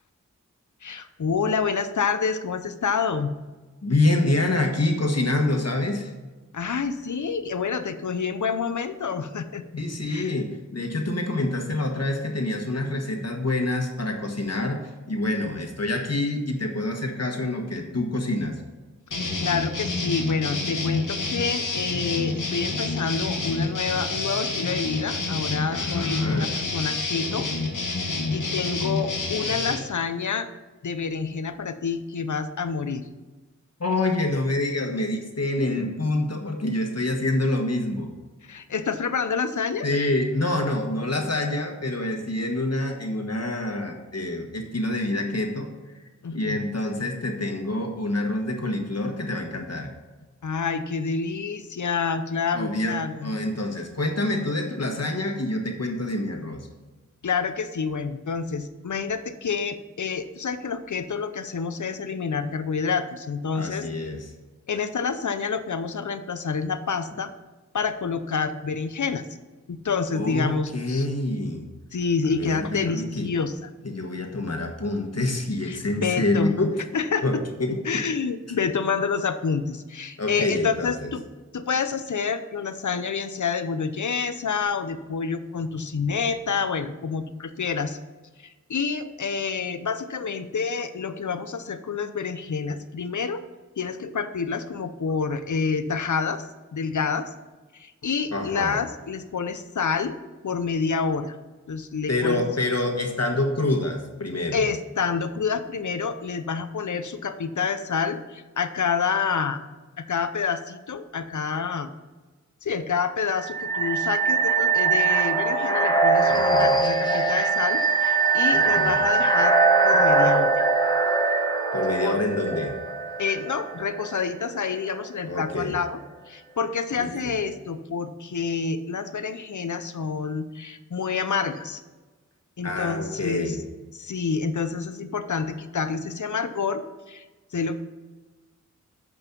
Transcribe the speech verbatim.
Hola, buenas tardes, ¿cómo has estado? Bien, Diana, aquí cocinando, ¿sabes? Ay, sí, qué bueno, te cogí en buen momento. Sí, sí. De hecho, tú me comentaste la otra vez que tenías unas recetas buenas para cocinar y bueno, estoy aquí y te puedo hacer caso en lo que tú cocinas. Claro que sí, bueno, te cuento que eh, estoy empezando una nueva, un nuevo estilo de vida. Ahora soy una Ajá. persona keto y tengo una lasaña de berenjena para ti que vas a morir. Oye, no me digas, me diste en el punto porque yo estoy haciendo lo mismo. ¿Estás preparando lasaña? Sí, no, no, no lasaña, pero eh, sí en una, en una eh, estilo de vida keto. Y Ujú. entonces te tengo un arroz de coliflor que te va a encantar. Ay, qué delicia, claro, Obvia. claro. Oh, entonces, cuéntame tú de tu lasaña y yo te cuento de mi arroz. Claro que sí, bueno, entonces, imagínate que eh, tú sabes que los ketos lo que hacemos es eliminar carbohidratos, entonces, Así es. en esta lasaña lo que vamos a reemplazar es la pasta para colocar berenjenas. Entonces, Ok. digamos, sí, A sí, ver, queda espérame que, deliciosa. que yo voy a tomar apuntes si es en Peto, serio. Ok. ve tomando los apuntes. Ok, Eh, entonces, entonces. tú, tú puedes hacer la lasaña bien sea de boloñesa o de pollo con tocineta, bueno, como tú prefieras. Y eh, básicamente lo que vamos a hacer con las berenjenas, primero tienes que partirlas como por eh, tajadas delgadas y Ajá. las les pones sal por media hora. Entonces le Pero, pones, pero estando crudas primero. estando crudas primero, les vas a poner su capita de sal a cada, a cada pedacito, a cada, sí, a cada pedazo que tú saques de, to- eh, de berenjena, le pones una, una capita de sal y las vas a dejar por media hora. ¿Por media hora en Por, dónde? eh, no, reposaditas ahí, digamos, en el Ok. plato al lado. ¿Por qué se Sí, hace sí. esto? Porque las berenjenas son muy amargas. Ah, ok. Entonces, sí, entonces es importante quitarles ese amargor. Se lo,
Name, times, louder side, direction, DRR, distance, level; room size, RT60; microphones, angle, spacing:
voice 1, 0.8-3.3 6.5-9.6 10.1-10.3 19.4-27.5 27.7-30.5 30.8-33.0 38.4-39.9 46.2-46.6 50.4-53.4 57.2-63.9 64.7-67.3 67.7-69.2 69.7-71.1 71.9-73.7 75.7-76.6 76.9-77.4 77.8-81.2 81.5-88.0 88.4-93.4 93.8-96.5 96.7-97.3 97.7-100.1 100.4-101.4 101.7-102.4 104.5-109.6 110.0-111.9 112.6-119.6 119.8-120.5 122.0-122.2 123.2-126.0 126.3-131.8 132.6-133.6 133.9-137.3 137.5-137.8, left 5 dB, 70° left, 11 dB, 0.7 m, -28 dB
voice 2, 3.8-6.1 9.8-14.8 15.1-18.6 25.7-26.5 33.8-38.1 39.8-45.7 46.3-49.9 52.5-56.7 63.5-64.3 70.1-71.7 72.4-73.3 73.8-76.8 77.2-78.0 80.2-81.1 98.3-98.8 102.1-104.7 116.3-116.8 118.5-119.0 121.7-122.7 125.3-125.8 127.0-127.3 132.6-133.6, left 2 dB, 55° left, 3 dB, 1.4 m, -27 dB
sound 1, 19.1-29.8, left 3 dB, 85° left, 1.3 m, -28 dB
sound 2, 113.4-124.2, right 4 dB, 15° left, 1.1 m, -21 dB
8.3 x 5.5 x 5.3 m, 1.2 s
wide cardioid pair, 60°, 31 cm